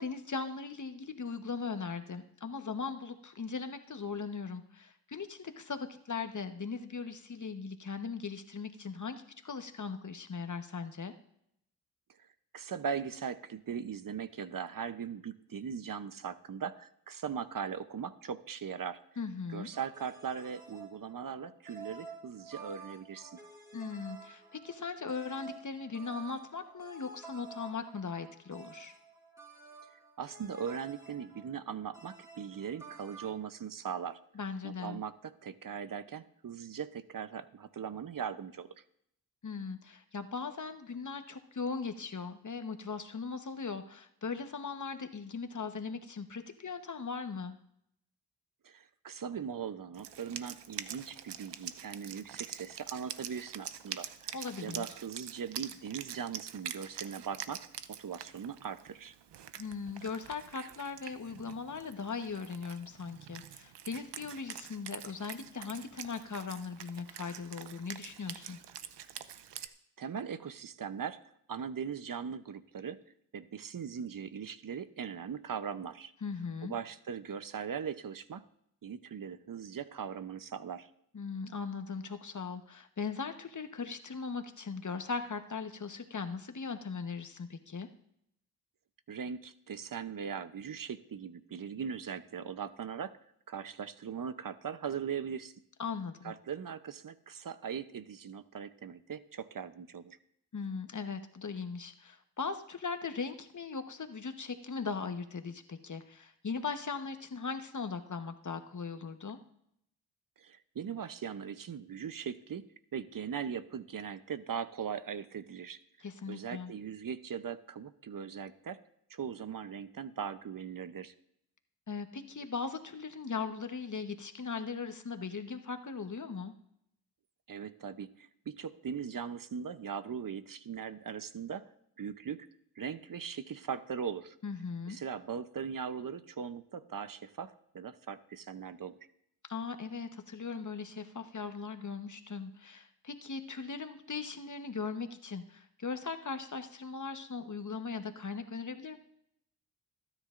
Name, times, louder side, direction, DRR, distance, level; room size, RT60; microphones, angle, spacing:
voice 1, 0.0-11.1 19.2-19.7 23.7-28.9 34.3-35.0 39.4-47.6 54.3-54.9 59.6-68.6 76.2-76.7 81.1-87.9 95.8-96.3 100.5-109.4 116.0-116.7 121.9-126.5 134.4-135.0 139.5-149.0, left 5 dB, 45° left, 7 dB, 1.2 m, -39 dB
voice 2, 12.5-19.0 19.5-23.4 30.2-34.2 34.6-38.7 48.6-57.6 57.9-59.2 69.5-69.7 70.0-71.2 71.5-73.0 73.3-76.1 76.6-78.4 78.8-80.9 89.1-93.1 93.5-95.5 96.2-100.2 110.4-112.7 112.9-115.8 116.3-118.8 119.1-121.1 127.5-131.7 132.0-132.5 132.8-134.4 134.9-138.9, right 7 dB, 50° right, 12 dB, 0.8 m, -40 dB
sound 1, 19.7-33.4, right 4 dB, 10° right, 3.6 m, -51 dB
Wind instrument woodwind instrument, 49.9-69.7, right 10 dB, 80° right, 0.7 m, -46 dB
20.0 x 9.8 x 2.5 m, 0.73 s
supercardioid pair, 40°, 42 cm